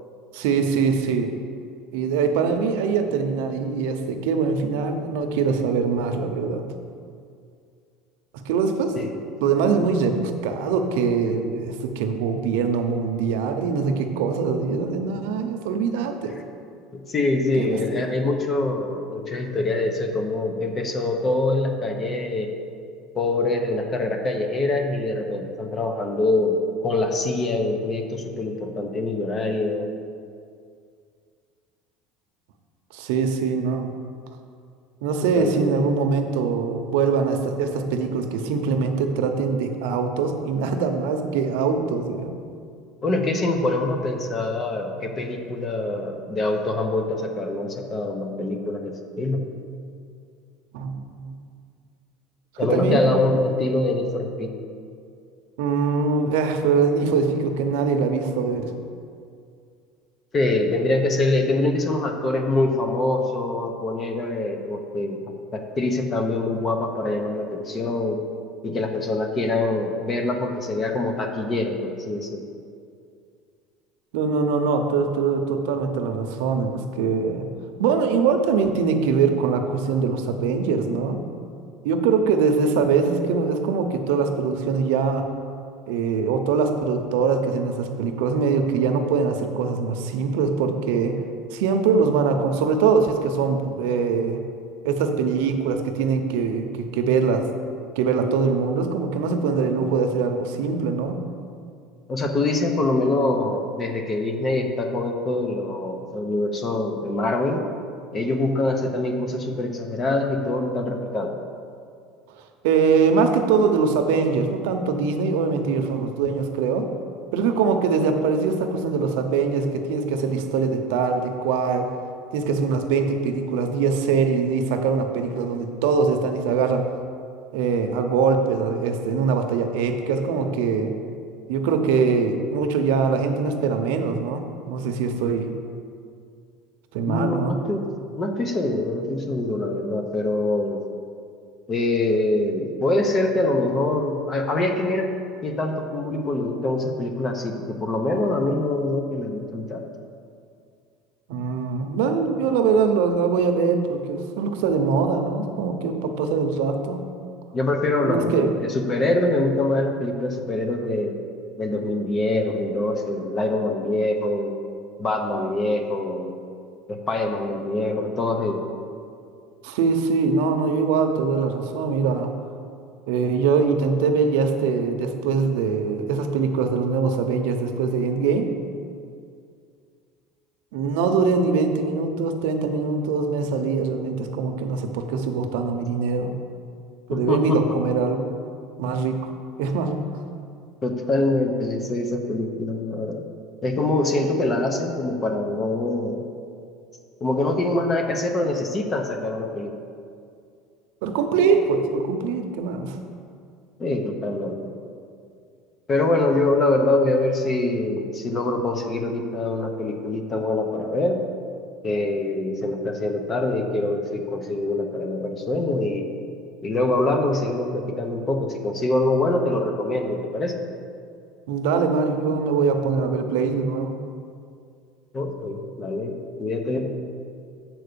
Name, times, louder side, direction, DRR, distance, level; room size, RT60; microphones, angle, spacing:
voice 1, 0.3-1.3 1.9-6.6 8.3-8.9 9.4-16.3 17.6-17.8 32.9-33.9 35.0-42.3 50.7-51.4 52.6-53.0 55.6-58.7 74.1-77.5 77.8-81.2 81.8-85.3 85.9-91.2 91.5-94.4 94.8-96.7 96.9-97.5 98.0-101.2 112.6-116.9 117.3-121.9 122.3-126.9 127.5-130.9 131.5-135.5 136.9-137.6 151.3-157.0 158.0-158.5 169.6-172.3 173.1-178.5 180.7-186.3 187.1-188.4 188.8-189.3 189.6-190.0 201.0-203.0 221.5-223.9, right 5 dB, 85° right, 6 dB, 0.7 m, -23 dB
voice 2, 17.1-22.5 23.1-26.6 26.8-29.9 35.3-35.7 43.0-49.4 52.6-54.5 60.3-65.2 65.5-68.2 68.6-72.4 102.1-107.6 108.1-111.4 137.1-137.9 138.2-140.8 141.7-145.1 145.4-149.8 157.5-161.1 161.6-164.6 165.0-166.3 166.9-168.6 187.1-187.6 190.8-193.2 193.6-196.2 197.2-199.7 203.8-204.6 205.9-211.2 211.8-216.1 216.6-220.6 225.1-226.9, left 2 dB, 20° left, 4 dB, 0.7 m, -24 dB
7.8 x 4.6 x 6.8 m, 2.3 s
cardioid pair, 165°, 0 cm